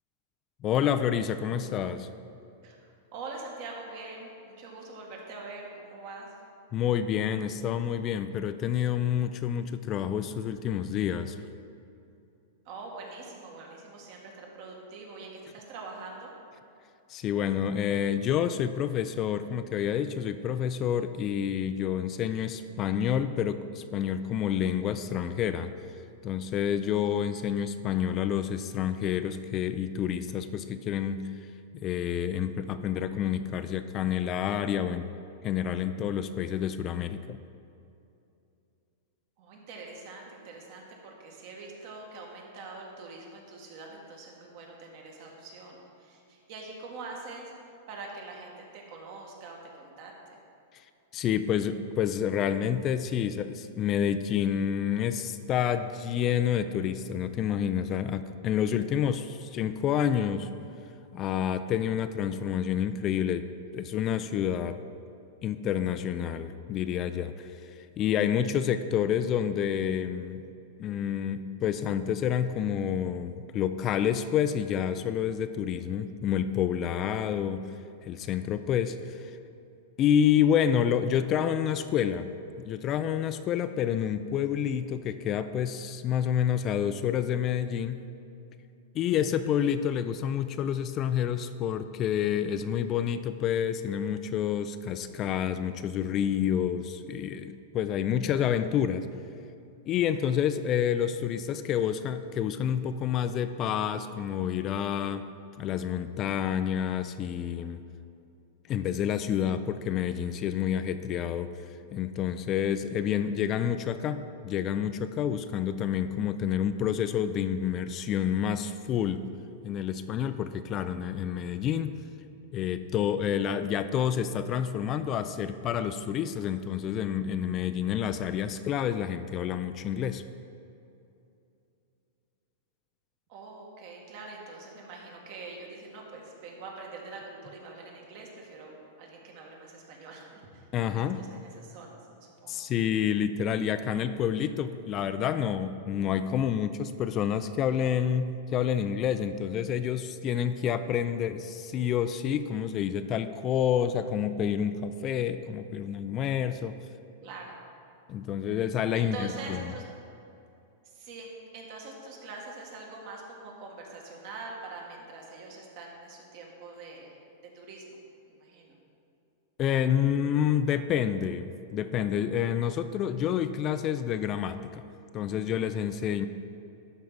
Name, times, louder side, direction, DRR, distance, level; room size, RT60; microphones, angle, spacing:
voice 1, 0.6-2.1 6.7-11.4 17.1-25.7 26.2-31.3 31.7-35.1 35.4-37.4 51.1-60.5 61.1-64.8 65.4-70.4 70.8-77.7 78.0-79.3 80.0-82.3 82.6-88.1 88.9-99.1 99.9-105.3 105.6-107.8 108.7-111.5 111.9-119.2 119.6-122.0 122.5-130.2 140.7-141.2 142.5-156.8 158.1-159.6 169.6-174.8 175.1-176.3, left 9 dB, 35° left, 11 dB, 0.3 m, -28 dB
voice 2, 2.6-6.3 12.6-16.3 39.4-47.5 47.9-50.4 133.3-142.7 157.2-157.6 158.9-159.8 160.8-167.2 167.5-168.0 168.3-168.7, right 3 dB, 55° right, -1 dB, 1.6 m, -44 dB
11.5 x 4.5 x 4.0 m, 2.7 s
hypercardioid pair, 135°, 0 cm